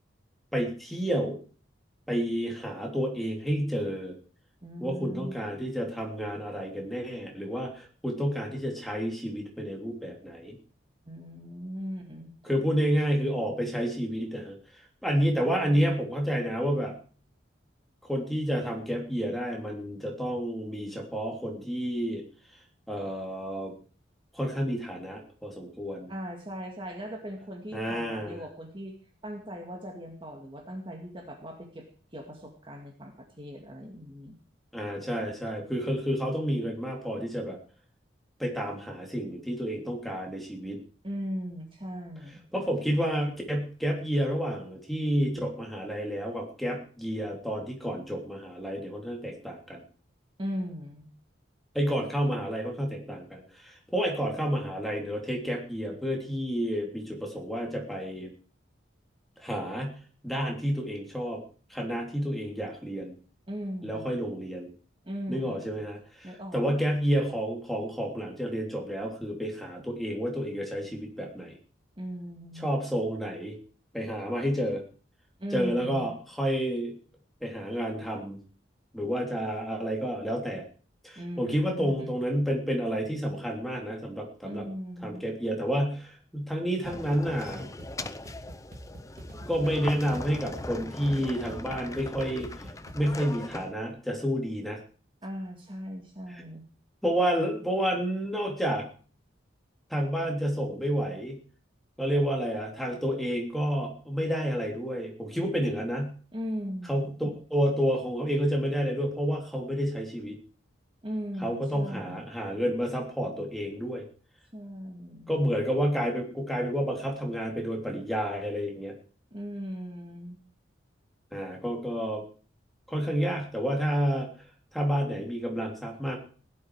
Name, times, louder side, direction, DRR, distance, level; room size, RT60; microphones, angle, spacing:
voice 1, 0.5-1.4 2.1-4.2 4.8-10.6 12.4-14.6 15.0-16.9 18.0-22.2 22.9-23.7 24.3-26.1 27.7-28.4 34.7-37.6 38.4-40.8 42.5-49.8 51.7-58.3 59.4-60.0 60.2-61.4 61.7-63.1 63.8-64.7 65.3-71.6 72.5-73.6 73.9-74.8 75.5-76.9 77.4-78.4 78.9-80.6 81.0-84.6 85.0-87.7 89.5-92.5 92.9-94.8 96.3-96.4 97.0-98.9 99.9-101.4 102.0-106.2 106.9-110.4 111.4-114.1 115.3-118.9 121.3-122.2 122.9-124.3 124.7-126.2, equal, ahead, 0 dB, 3.1 m, -30 dB
voice 2, 4.6-5.3 11.0-12.3 15.3-15.8 26.1-29.0 29.2-31.8 32.1-34.4 41.0-42.4 50.4-51.1 63.5-64.1 65.0-65.7 66.2-66.9 72.0-72.7 75.4-76.1 81.2-82.2 84.4-85.3 95.2-96.6 106.3-107.1 111.0-112.2 114.5-115.3 119.3-120.4, equal, 25° right, 2 dB, 2.1 m, -38 dB
sound 1, 86.8-93.7, left 2 dB, 15° left, 0.6 m, -40 dB
sound 2, 87.8-93.3, right 1 dB, 50° right, 2.3 m, -46 dB
16.5 x 12.0 x 4.8 m, 0.41 s
head